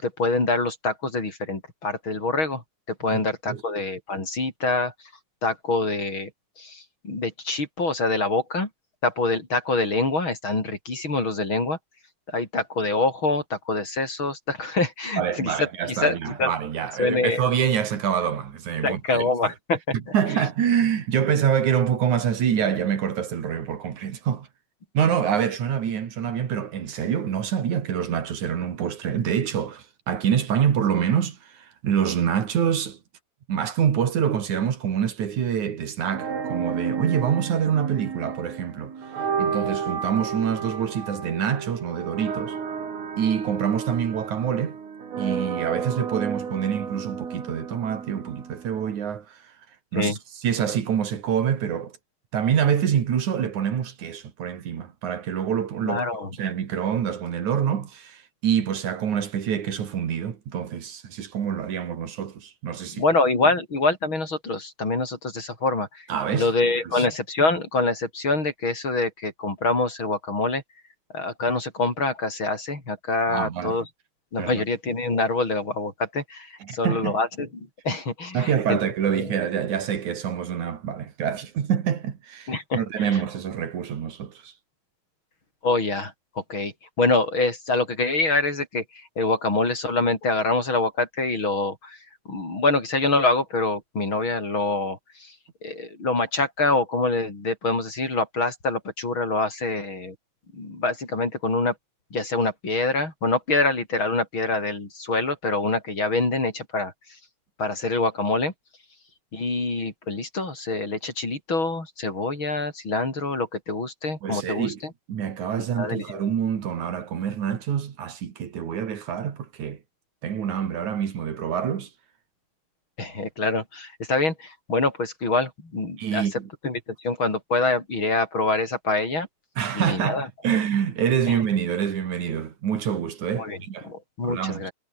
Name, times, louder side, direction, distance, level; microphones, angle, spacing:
voice 1, 0.0-2.6 3.0-4.9 5.4-6.3 6.6-8.7 9.0-11.8 12.3-16.5 17.0-17.4 18.8-19.9 49.9-50.2 55.8-56.4 62.9-66.0 66.3-70.6 71.1-73.9 74.3-77.5 77.8-78.8 79.1-79.3 82.5-83.2 85.6-86.7 87.0-92.0 92.3-95.3 95.6-100.1 100.5-101.7 102.1-106.9 107.6-108.5 109.3-114.9 115.7-116.2 123.0-129.3 129.7-130.3 131.3-131.4 133.3-134.7, left 3 dB, 25° left, 6.3 m, -25 dB
voice 2, 15.2-19.2 20.1-24.5 24.9-33.0 33.5-38.9 39.4-42.6 43.2-44.8 45.2-49.4 49.9-50.2 50.4-51.9 52.3-56.0 56.4-63.0 66.1-66.5 66.9-67.0 73.3-73.8 74.4-74.6 76.6-77.2 78.3-84.5 114.2-114.8 115.1-119.8 120.2-121.9 126.0-126.5 129.6-133.9 134.2-134.7, right 8 dB, 50° right, 2.8 m, -26 dB
sound 1, 36.0-49.0, right 6 dB, 85° right, 8.6 m, -32 dB
omnidirectional pair, 5.6 m